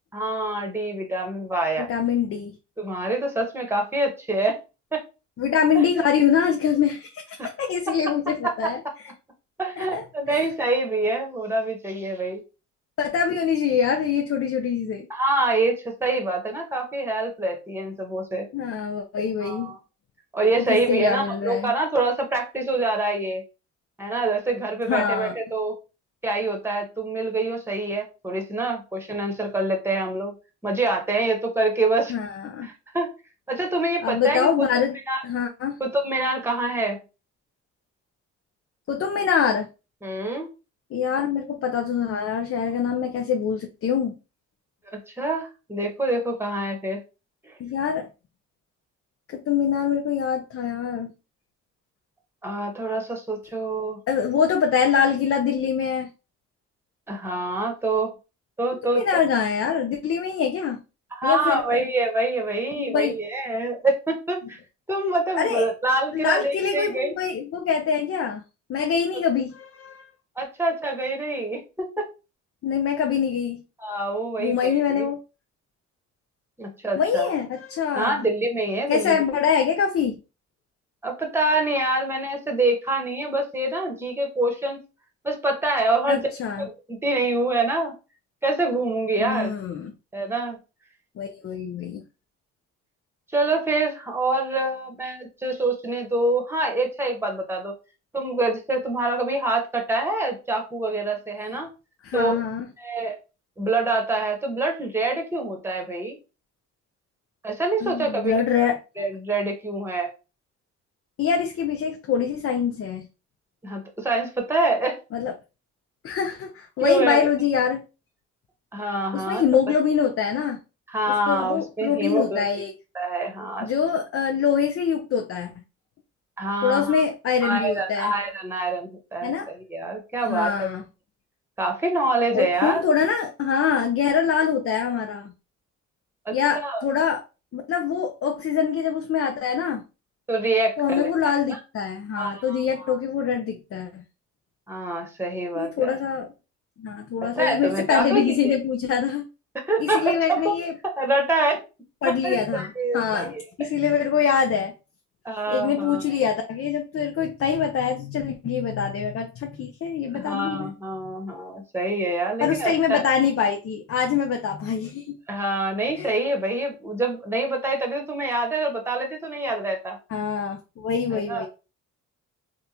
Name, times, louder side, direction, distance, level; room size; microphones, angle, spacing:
voice 1, 0.1-1.9 2.8-4.6 4.9-5.0 5.7-5.9 7.4-7.5 7.9-8.0 8.4-8.7 9.6-12.4 15.1-18.5 19.4-19.7 20.3-23.4 24.0-25.8 26.2-30.3 30.6-32.1 32.6-33.1 33.5-34.7 35.1-35.2 35.8-37.0 40.0-40.5 44.9-47.0 47.4-47.5 52.4-54.0 57.1-58.1 58.6-59.2 61.1-64.6 64.9-67.1 70.4-72.1 73.8-75.1 76.6-77.3 77.9-79.2 81.0-84.8 85.2-86.2 86.6-87.9 88.4-89.5 90.1-90.6 93.3-97.7 98.1-101.7 102.1-102.5 102.8-103.2 103.6-106.2 107.4-108.3 109.0-110.1 113.6-115.0 116.8-117.3 118.7-119.4 120.9-122.4 122.9-123.7 126.4-127.0 127.4-130.7 131.6-132.8 136.2-136.4 136.6-136.8 140.3-141.3 142.1-143.0 144.7-146.0 147.2-148.3 149.5-150.5 151.0-151.6 152.0-153.7 155.2-156.0 160.1-163.1 165.3-170.0 171.1-171.5, right 2 dB, 10° right, 1.0 m, -26 dB
voice 2, 1.8-2.6 5.4-8.8 9.8-10.0 10.3-10.5 13.0-15.1 18.5-19.8 20.6-21.7 24.9-25.3 32.1-32.7 34.0-35.0 35.2-35.8 38.9-39.7 40.9-44.1 47.6-48.1 49.3-51.1 54.1-56.1 58.9-60.8 61.2-61.8 62.8-63.2 65.4-65.7 66.1-68.4 68.7-70.1 72.6-73.6 74.4-75.2 77.0-78.3 78.9-80.2 86.1-86.7 89.2-89.9 91.2-92.0 102.0-102.6 107.8-108.8 111.2-113.1 115.1-115.3 116.0-117.8 119.1-120.6 121.3-122.7 123.6-125.5 126.6-128.1 129.2-129.5 130.3-130.8 132.3-135.3 136.3-137.2 137.5-139.8 140.8-144.0 145.5-146.3 146.8-149.2 149.8-150.7 152.0-152.7 152.9-154.7 155.5-160.7 162.4-165.2 166.0-166.1 170.1-171.5, left 7 dB, 50° left, 0.5 m, -24 dB
3.6 x 2.2 x 2.9 m
cardioid pair, 90°, 30 cm